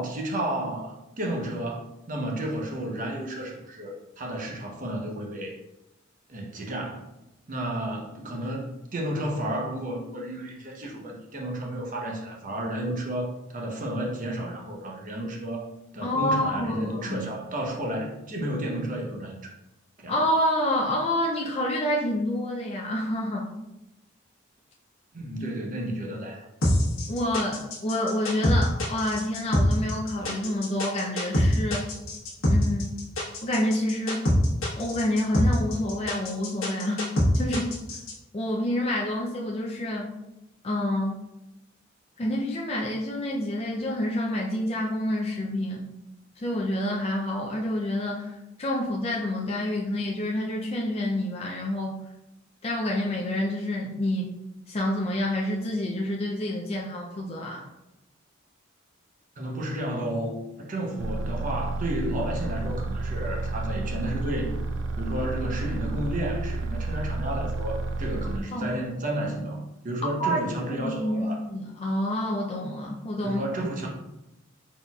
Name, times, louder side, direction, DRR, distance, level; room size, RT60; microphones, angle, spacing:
voice 1, 0.0-5.6 6.3-7.1 7.5-8.6 8.9-15.6 15.9-19.4 20.0-20.1 25.1-26.5 59.4-64.5 65.0-71.4 73.2-73.9, right 1 dB, 40° right, -1 dB, 0.7 m, -32 dB
voice 2, 16.0-17.3 20.1-23.5 27.1-31.9 32.5-32.9 33.4-34.3 34.8-37.0 37.3-37.7 38.3-40.1 40.6-41.2 42.2-45.9 46.4-51.9 52.6-54.3 54.7-57.6 68.5-68.7 70.2-70.4 70.8-73.4, left 1 dB, 30° left, -2 dB, 0.4 m, -28 dB
sound 1, 26.6-38.1, equal, 75° left, 1.2 m, -25 dB
sound 2, 61.0-68.4, right 2 dB, 65° right, 0.4 m, -31 dB
4.1 x 3.9 x 2.3 m, 0.91 s
head